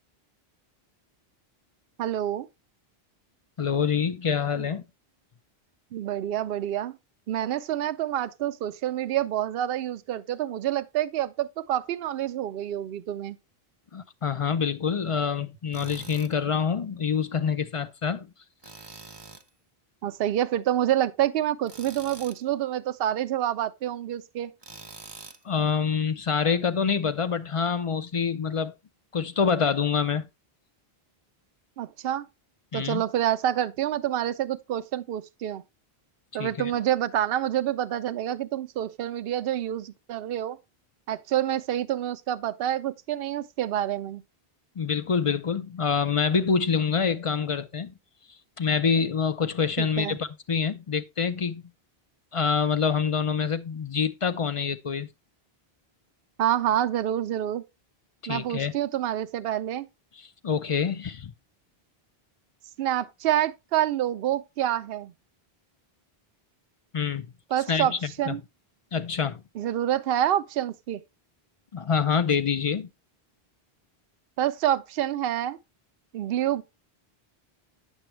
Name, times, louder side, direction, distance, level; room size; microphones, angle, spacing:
voice 1, 2.0-2.5 4.5-4.7 5.9-6.9 7.3-13.4 20.0-24.5 31.8-32.3 32.7-35.6 36.3-40.6 41.1-44.2 49.8-50.2 56.4-57.6 58.3-59.9 62.8-65.1 67.5-67.9 68.2-68.4 69.6-71.0 74.4-75.6 76.1-76.6, right 11 dB, 70° right, 0.8 m, -27 dB
voice 2, 3.6-4.8 13.9-18.3 25.4-28.7 29.1-30.3 32.7-33.0 36.4-36.7 44.8-47.9 48.6-51.6 52.3-55.1 58.2-58.7 60.4-61.3 66.9-67.3 67.7-68.4 68.9-69.4 71.7-72.9, left 6 dB, 40° left, 0.5 m, -26 dB
Tools, 15.7-16.3 18.6-19.5 21.6-22.4 24.6-25.4, right 4 dB, 30° right, 0.7 m, -44 dB
9.0 x 6.9 x 3.1 m
omnidirectional pair, 1.0 m